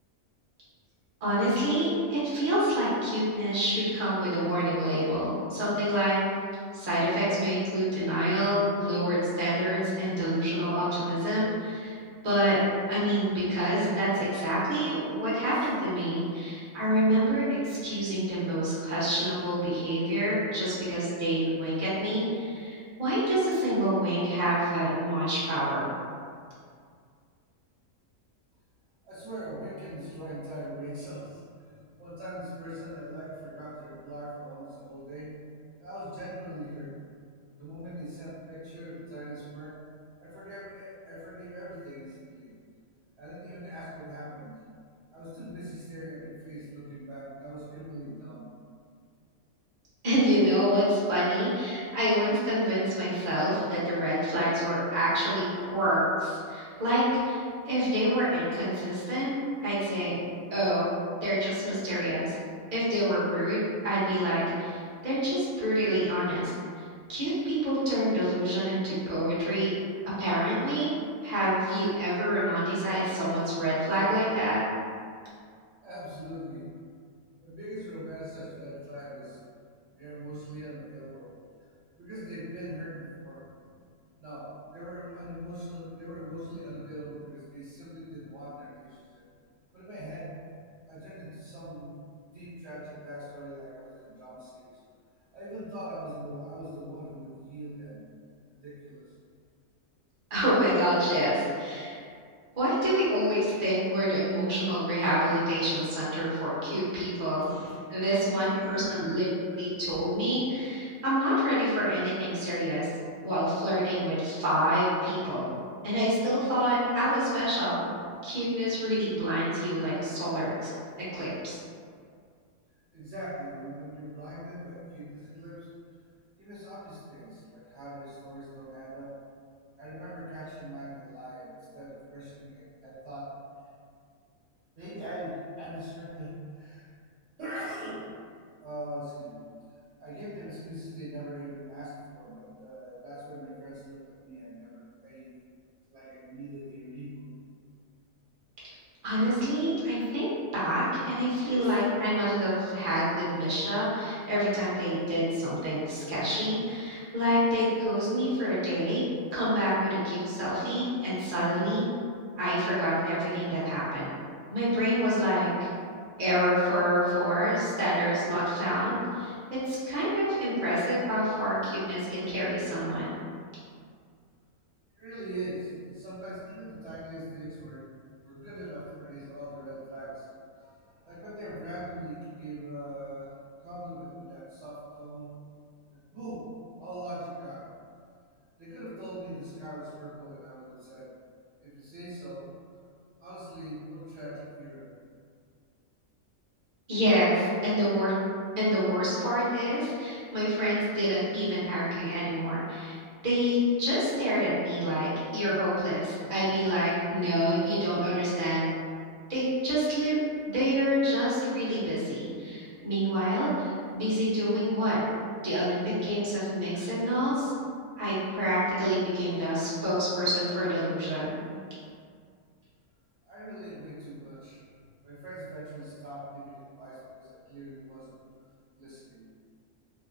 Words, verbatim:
Honestly, it feels like cuteness should come with a warning label. Something like side effects may include denial, lowered standards, and delusional optimism. But I mean, because that's exactly what happened to me. I remember excusing the most questionable behavior just because they'd wink at me. Why does a single wink have that much power? I swear a wink can destroy entire brain cells. One time, this person I liked forgot to reply for almost a whole day. I was genuinely hurt. The moment they sent a picture with a tiny smirk, I forgave I forgave everything instantly. I didn't even ask what happened. I was too busy staring at their face. Looking back, that was criminally dumb. And you know what's funny? I once convinced myself that the red flags were actually quirks. Like, if they were inconsistent, I'd say, oh, they're just mysterious. If they were rude, I'd be like, they're just brutally honest. Cute people turn delusion into poetry, apparently. Have you ever romanticized someone's red flag like that? Absolutely. My biggest romanticized red flag is they're emotionally unavailable because they've been hurt before. No, they were unemotional. They were emotionally unavailable because they simply didn't want a relationship. But in my head, I turned into some deep tragic backstory like I was in a drama series. I even thought I was the I was the one who would heal them. Ridiculous. Oh my gosh, yes. Why do we always think we're the emotional rehabilitation center for cute people? This one person literally told me, I'm not ready for anything serious while flirting with five people. And I still thought I was special. Cuteness really blinds you like a solar ex- eclipse. Exactly. When when you're blinded by a cuteness eclipse, you miss obvious things like how their stories don't add up. I remember catching mine in a lie, and instead of questioning it, I thought maybe I I misheard them. Uh, excuse me. I gave them excuses they never even asked for, but uh, that's when my friends looked at me. I never, I like I needed a reboot. Honestly, I think back and I feel like I must have had amnesia every time they did something sketchy. Like they'd ghost me for a day, come back with a cute selfie, and suddenly I forgot everything that happened. My brain was like, error four oh four, standards not found. It's kind of impressive how far cuteness can carry someone. It really is. And sometimes even the tiniest things were were good enough to raise all the red flags. Like when they randomly gave a compliment with that soft tone, and boom, all logic gone. They could have told me the sky was purple, and I would have said, "If you say so." Honestly, no tragic hero. Yes, and the wor- and the worst part is my friends didn't even argue anymore. They just stared at me like, you're hopeless. I'd be like, no, you don't understand. They just live, they're just really busy. Meanwhile, busy doing what? The Olympic Games of mixed signals? I practically became the spokesperson for delusion. I relate way too much. My friends eventually stopped giving advice because I clearly wasn't listening.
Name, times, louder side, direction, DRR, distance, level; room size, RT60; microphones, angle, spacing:
voice 1, 1.2-6.2 6.7-12.0 12.2-12.6 12.9-25.9 50.0-59.3 59.6-60.2 60.5-60.9 61.2-62.4 62.7-66.5 66.8-69.7 70.2-70.9 71.2-74.6 100.3-102.0 102.6-107.5 107.9-109.2 109.5-112.9 113.2-115.5 115.8-117.9 118.2-120.7 121.1-121.6 149.0-159.0 159.3-161.8 162.3-164.1 164.5-165.7 166.2-173.2 196.9-198.1 198.6-203.0 203.2-208.6 209.3-210.2 210.4-215.0 215.4-217.5 218.0-221.4, equal, 35° right, -10 dB, 0.8 m, -27 dB
voice 2, 29.0-35.4 35.8-37.0 37.6-39.8 40.2-42.5 43.2-44.6 45.1-48.5 58.1-58.2 75.8-76.7 77.4-79.4 79.9-81.3 82.0-83.5 83.7-83.9 84.2-89.3 89.7-90.3 90.9-91.9 92.2-94.8 95.3-98.0 98.5-99.1 102.9-103.4 107.4-107.8 108.3-109.1 122.9-125.7 126.4-129.1 129.8-133.4 134.7-136.9 137.4-138.2 138.6-139.4 140.0-145.4 145.9-147.3 151.4-151.9 156.5-156.6 174.9-177.9 178.2-180.3 180.6-185.4 185.9-186.5 186.8-187.7 188.6-191.1 191.6-192.5 193.2-194.9 223.2-224.6 225.0-228.2 228.8-229.3, right 1 dB, 60° right, -11 dB, 1.0 m, -41 dB
2.8 x 2.1 x 2.5 m, 2.1 s
omnidirectional pair, 1.4 m